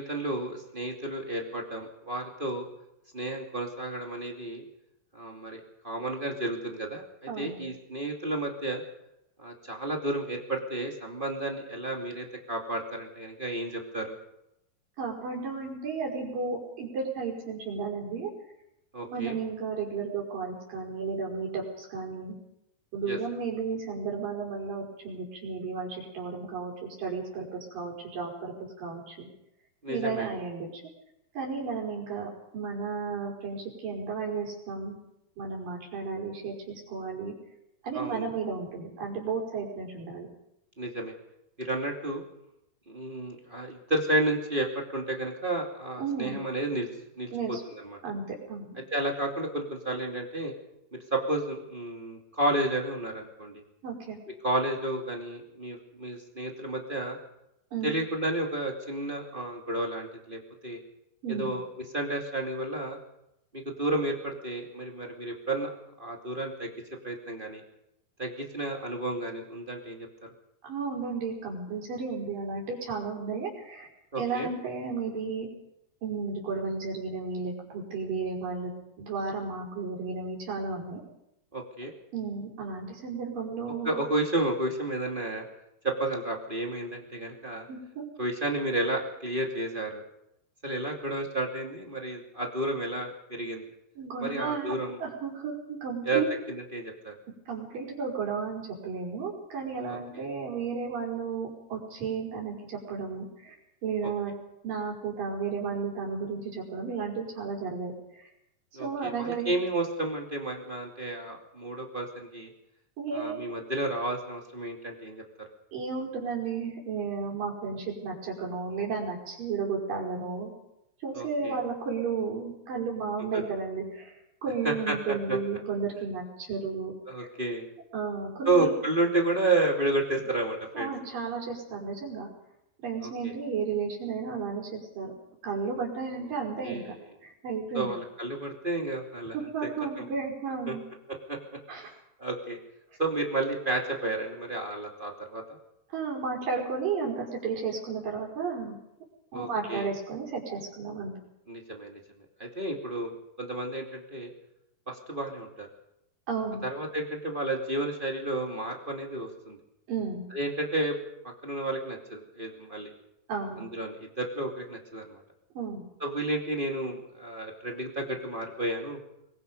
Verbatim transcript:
జీవితంలో స్నేహితులు ఏర్పడడం, వారితో స్నేహం కొనసాగడం అనేది ఆహ్, మరి కామన్‌గా జరుగుతుంది కదా! అయితే ఈ అవునండి. స్నేహితుల మధ్య ఆహ్, చాలా దూరం ఏర్పడితే సంబంధాన్ని ఎలా మీరైతే కాపాడతారంటే గనుక ఏం చెప్తారు? కాపాడడం అంటే అది బో ఇద్దరి సైడ్స్ నుంచి ఉండాలండి. ఓకే. మనం ఇంకా రెగ్యులర్‌గా కాల్స్ కానీ, లేదా మీటప్స్ కానీ, యెస్. దూరం మేబీ సందర్భాల వల్ల వచ్చుండొచ్చు. మేబీ వాళ్ళు షిఫ్ట్ అవ్వడం కావచ్చు, స్టడీస్ పర్పస్ కావచ్చు, జాబ్ పర్పస్ కావచ్చు. నిజమే ఏదైనా అండి. అయ్యుండొచ్చు. కానీ మనం ఇంకా మన ఫ్రెండ్‌షిప్‌కి ఎంత వాల్యూ ఇస్తాం, మనం మాట్లాడాలి, షేర్ చేసుకోవాలి అని మన అవును. మీద ఉంటుంది. అంటే బోత్ సైడ్స్ నుంచి ఉండాలి. నిజమే. మీరన్నట్టు హ్మ్. ఆహ్, ఇద్దరి సైడ్ నుంచి ఎఫర్ట్ ఉంటే గనక ఆ హ్మ్. స్నేహం అనేది నిలిచి నిలిచి నిలిచిపోతుందన్నమాట. అంతే. అవును. అయితే అలా కాకుండా కొన్ని కొన్ని సార్లేంటంటే మీరు సపోజ్ హ్మ్. కాలేజ్‌లోనే ఉన్నారనుకోండి. ఓకే. మీ కాలేజ్‌లో గాని, మీ మీ స్నేహితుల మధ్య హ్మ్. తెలియకుండానే ఒక చిన్న ఆహ్, గొడవ లాంటిది లేకపోతే ఏదో హ్మ్. మిస్‌అండర్‌స్టాండింగ్ వల్ల మీకు దూరం ఏర్పడితే మరి మరి మీరెప్పుడన్నా ఆ దూరాన్ని తగ్గించే ప్రయత్నం గాని, తగ్గించిన అనుభవం గాని ఉందంటే ఏం చెప్తారు? ఆ! ఉందండి. కంపల్సరీ ఉంది. అలాంటివి చాలా ఉన్నాయి. ఎలా ఓకే. అంటే మేబీ హ్మ్. గొడవలు జరిగినవి, లేకపోతే వేరే వాళ్ళ ద్వారా మాకు జరిగినవి చాలా ఉన్నాయి. ఓకే. హ్మ్. అలాంటి సందర్భంలో ఒక ఒక విషయం ఒక విషయం ఏదన్నా చెప్పగలరా? అప్పుడు ఏమైందంటే గనక హుహు. ఒక విషయాన్ని మీరెలా క్లియర్ చేశారు? అసలెలా గొడవ స్టార్ట్ అయింది? మరి ఆ దూరం ఎలా పెరిగింది? మరి గొడవ ఆ దూరం ఎలా కంప్లీట్ తగ్గిందంటే ఏం చెప్తారు? కంప్లీట్‌గా గొడవ అని చెప్పలేను. కానీ ఎలా ఓకే. అంటే వేరే వాళ్ళు వచ్చి తనకి చెప్పడం, లేదా ఓకే. నాకు త వేరే వాళ్ళు తన గురించి చెప్పడం ఇలాంటివి చాలా జరిగాయి. So, okay. అలా జరిగిన వాళ్ళకేమి అవసరం అంటే మ మ అంటే ఆహ్, మూడో పర్సన్‌కి ఆహ్, మీ ఏముంది మధ్యలో రావాల్సిన అవసరం ఏంటంటే ఏం చెప్తారు? ఏముంటుందండి. యాహ్! మా ఫ్రెండ్‌షిప్ నచ్చకనో, లేదా నచ్చి విడగొట్టాలనో, చూసే ఓకే. వాళ్ళ కుళ్ళు కళ్ళు బావుంటాయి ఉంటుంది. కదండీ! కుళ్ళు ఉంటుంది. కొందరికి నచ్చరు. ఓకే. ఆ! సో, కొందరు కుళ్ళుంటే గూడా విడగొట్టేస్తారన్నమాట ఆ! ఫ్రెండ్స్. చాలా చేస్తారు నిజంగా. ఓకే. ఫ్రెండ్స్‌నేంటి ఏ రిలేషన్ అయినా అలానే చేస్తారు. కళ్ళు పడ్డాయంటే అంతే ఓకే. ఇంకా. సో, అయిపోయింది. వాళ్ళ కళ్ళు పడితే ఇంగ వాళ్ళ అంతే ఖతం. అంతే. ఆ! ఓకే. సో, మీరు మళ్ళీ ప్యాచప్ అయ్యారండి మరి ఆళ్ళతో ఆ తర్వాత? ఆ! మాట్లాడుకొని అంతా సెటిల్ చేసుకున్న తర్వాత ఓకే. మాట్లాడేసుకొని సెట్ చేసుకున్నాం అంతే. నిజమే. నిజమే. అయితే ఇప్పుడు కొంతమందేంటంటే ఫస్ట్ బానే ఉంటారు. ఆ అవును. తర్వాతేంటంటే వాళ్ళ జీవన శైలిలో మార్పనేది వస్తుంది. హ్మ్. అదేంటంటే పక్కనున్న వాళ్ళకి నచ్చదు. ఏది మళ్ళీ అవును. అందులోని ఇద్దరిలో ఒకరికి నచ్చదనమాట. హ్మ్. సో, వీళ్ళేంటి నేను ఆహ్, ట్రెండ్‌కి తగ్గట్టు మారిపోయాను.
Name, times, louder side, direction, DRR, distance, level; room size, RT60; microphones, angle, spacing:
voice 1, 0.0-2.7 3.1-4.6 5.1-8.8 9.4-14.1 18.9-19.3 23.1-23.2 29.8-30.3 37.9-38.3 40.8-41.1 41.6-42.2 42.9-46.9 47.1-47.6 47.8-48.0 48.9-50.5 50.9-53.6 54.3-57.2 57.8-60.8 61.3-61.7 61.9-63.0 63.5-66.7 67.0-67.6 68.2-70.1 74.1-74.5 81.5-81.9 83.8-85.4 85.8-87.6 88.2-90.0 90.6-93.6 94.2-95.0 96.0-96.2 96.5-97.1 99.9-100.3 108.7-112.5 113.1-115.2 121.1-121.6 123.3-123.5 124.6-125.4 127.1-127.7 128.4-130.9 133.0-133.3 136.6-136.9 137.7-139.5 140.0-140.1 140.7-140.8 141.3-141.4 142.2-142.6 143.0-145.4 149.3-149.9 151.5-152.0 152.4-153.1 153.4-154.3 154.9-155.7 156.6-159.6 160.3-161.0 161.2-162.9 163.6-165.2 166.0-169.0, right 2 dB, 15° right, 0 dB, 2.1 m, -31 dB
voice 2, 7.3-7.6 15.0-18.3 19.0-22.4 22.9-29.3 29.9-30.8 31.3-35.0 35.4-37.3 37.8-40.3 46.0-46.4 47.3-47.6 48.0-48.8 53.8-54.2 57.7-57.9 61.2-61.5 70.6-73.9 74.2-75.5 76.0-78.7 79.0-81.0 82.1-84.0 87.7-88.1 94.0-94.7 95.0-96.3 97.5-103.6 103.8-104.3 104.6-107.9 108.8-109.5 113.0-113.4 115.7-120.5 121.0-124.1 124.4-126.9 127.2-127.3 127.9-128.6 130.7-132.3 132.8-135.1 135.4-136.9 137.2-137.9 139.3-140.8 141.7-141.9 145.9-148.8 149.3-151.1 156.3-156.7 159.9-160.3 163.3-163.7 165.5-165.8, right 5 dB, 55° right, -1 dB, 6.7 m, -33 dB
24.5 x 22.5 x 5.5 m, 0.84 s
omnidirectional pair, 4.6 m